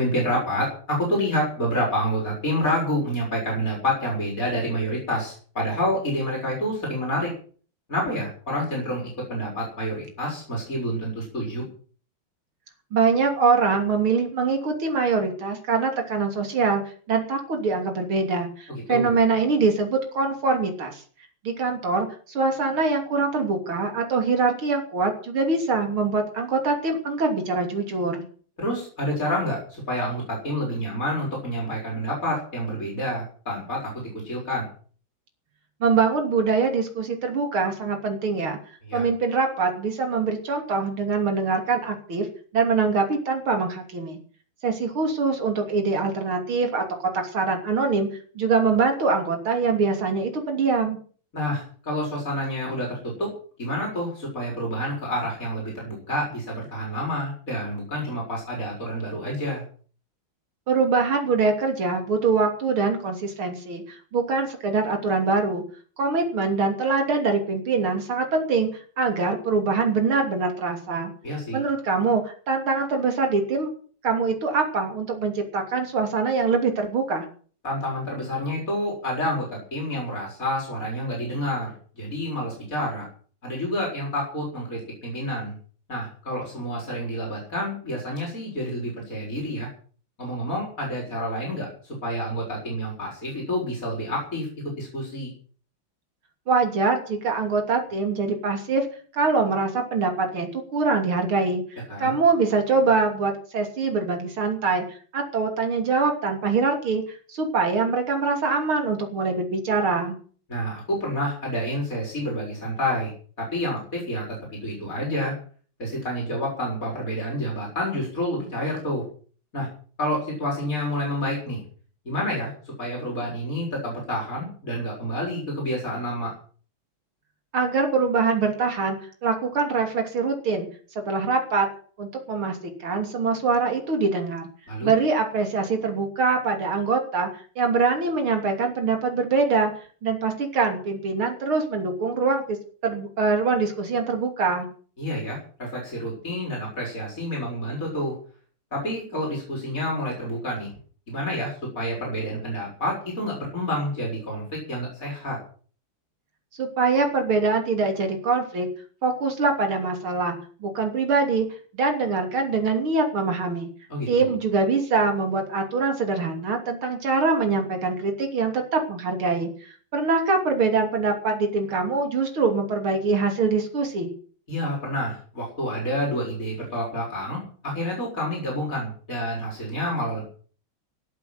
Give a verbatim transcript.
Pimpin rapat, aku tuh lihat beberapa anggota tim ragu menyampaikan pendapat yang beda dari mayoritas. Padahal ide mereka itu sering menarik. Kenapa ya orang cenderung ikut pendapat mayoritas meski belum tentu setuju? Banyak orang memilih mengikuti mayoritas karena tekanan sosial dan takut dianggap berbeda. Oh gitu. Fenomena ini disebut konformitas. Di kantor, suasana yang kurang terbuka atau hierarki yang kuat juga bisa membuat anggota tim enggan bicara jujur. Terus ada cara nggak supaya anggota tim lebih nyaman untuk menyampaikan pendapat yang berbeda tanpa takut dikucilkan? Membangun budaya diskusi terbuka sangat penting ya. Ya. Pemimpin rapat bisa memberi contoh dengan mendengarkan aktif dan menanggapi tanpa menghakimi. Sesi khusus untuk ide alternatif atau kotak saran anonim juga membantu anggota yang biasanya itu pendiam. Nah, kalau suasananya udah tertutup, gimana tuh supaya perubahan ke arah yang lebih terbuka bisa bertahan lama dan bukan cuma pas ada aturan baru aja? Perubahan budaya kerja butuh waktu dan konsistensi, bukan sekedar aturan baru. Komitmen dan teladan dari pimpinan sangat penting agar perubahan benar-benar terasa. Iya sih. Menurut kamu, tantangan terbesar di tim kamu itu apa untuk menciptakan suasana yang lebih terbuka? Tantangan terbesarnya itu ada anggota tim yang merasa suaranya nggak didengar, jadi malas bicara. Ada juga yang takut mengkritik pimpinan. Nah, kalau semua sering dilabatkan, biasanya sih jadi lebih percaya diri ya. Ngomong-ngomong, ada cara lain nggak supaya anggota tim yang pasif itu bisa lebih aktif ikut diskusi? Wajar jika anggota tim jadi pasif kalau merasa pendapatnya itu kurang dihargai. Ya kan? Kamu bisa coba buat sesi berbagi santai atau tanya jawab tanpa hierarki supaya mereka merasa aman untuk mulai berbicara. Nah, aku pernah adain sesi berbagi santai, tapi yang aktif ya tetap itu-itu aja. Sesi tanya jawab tanpa perbedaan jabatan justru lebih cair tuh. Nah, kalau situasinya mulai membaik nih, gimana ya supaya perubahan ini tetap bertahan dan nggak kembali ke kebiasaan lama? Agar perubahan bertahan, lakukan refleksi rutin setelah rapat untuk memastikan semua suara itu didengar. Lalu, Beri apresiasi terbuka pada anggota yang berani menyampaikan pendapat berbeda dan pastikan pimpinan terus mendukung ruang, dis- terbu- eh, ruang diskusi yang terbuka. iya ya, refleksi rutin dan apresiasi memang membantu tuh. Tapi kalau diskusinya mulai terbuka nih, gimana ya supaya perbedaan pendapat itu nggak berkembang jadi konflik yang nggak sehat? Supaya perbedaan tidak jadi konflik, fokuslah pada masalah, bukan pribadi, dan dengarkan dengan niat memahami. Oh Tim gitu. juga bisa membuat aturan sederhana tentang cara menyampaikan kritik yang tetap menghargai. Pernahkah perbedaan pendapat di tim kamu justru memperbaiki hasil diskusi? Iya, pernah. Waktu ada dua ide bertolak belakang, akhirnya tuh kami gabungkan dan hasilnya malah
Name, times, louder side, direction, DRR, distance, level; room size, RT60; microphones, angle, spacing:
voice 1, 0.0-7.3 7.9-11.7 18.7-19.1 28.6-34.7 38.9-39.0 51.3-59.6 71.2-71.6 77.6-83.1 83.4-85.6 85.9-89.7 90.2-95.3 101.9-102.1 110.5-113.1 113.4-115.4 115.8-119.0 119.5-119.7 120.0-121.6 122.1-126.3 134.7-134.9 145.0-148.2 148.7-150.7 151.1-155.4 163.9-164.3 174.5-180.2, equal, 40° left, -2 dB, 7.2 m, -28 dB
voice 2, 12.9-16.8 17.1-21.0 21.4-28.2 35.8-38.6 38.9-42.3 42.5-44.2 44.6-48.1 48.4-51.0 60.7-65.6 66.0-68.7 69.0-71.1 71.5-73.7 74.0-77.3 96.5-98.9 99.1-110.2 127.5-130.7 131.0-131.7 132.0-134.5 134.8-139.7 140.0-142.6 142.8-144.7 156.6-158.7 159.0-161.5 161.7-163.7 164.1-174.1, right 4 dB, 80° right, 4 dB, 3.9 m, -24 dB
18.0 x 8.8 x 7.9 m, 0.44 s
omnidirectional pair, 2.3 m